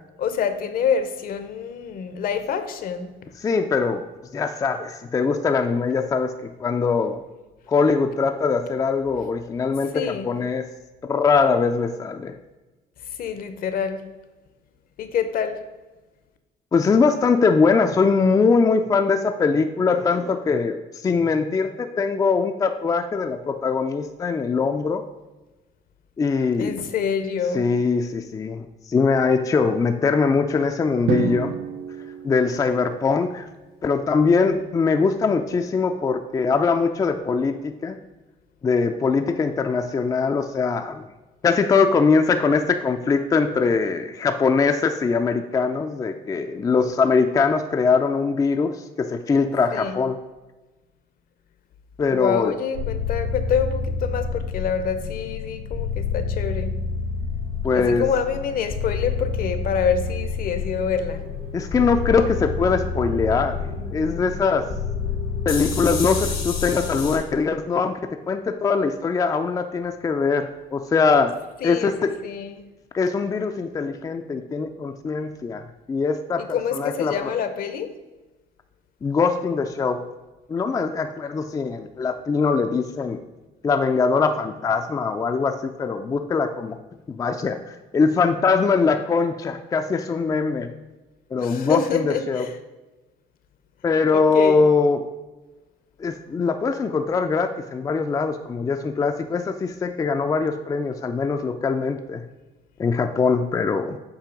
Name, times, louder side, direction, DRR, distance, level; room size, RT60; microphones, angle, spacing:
voice 1, 0.2-3.1 9.9-10.3 13.0-14.0 15.0-15.6 26.6-27.7 49.7-50.0 52.1-56.8 57.7-61.3 71.6-72.6 76.4-77.9 91.4-92.6 94.1-94.6, left 7 dB, 60° left, 9 dB, 0.7 m, -26 dB
voice 2, 3.4-4.0 4.3-6.3 6.6-7.2 7.7-10.6 11.1-12.3 16.7-20.8 21.0-25.0 26.2-26.7 27.5-31.6 32.2-33.5 33.8-38.0 38.6-41.0 41.4-50.2 52.0-52.5 57.6-58.0 61.5-63.6 63.9-64.7 65.5-68.0 68.3-71.3 71.6-72.1 72.9-76.4 76.8-77.3 79.0-80.0 80.5-83.2 83.6-86.8 87.1-90.7 91.3-92.4 93.8-95.0 96.0-102.2 102.8-104.0, left 4 dB, 20° left, 6 dB, 0.3 m, -22 dB
Drum, 31.1-33.2, right 10 dB, 75° right, 0.4 m, -29 dB
sound 1, 52.7-67.2, left 5 dB, 90° left, 1.7 m, -28 dB
7.4 x 2.8 x 5.1 m, 1.1 s
cardioid pair, 110°, 17 cm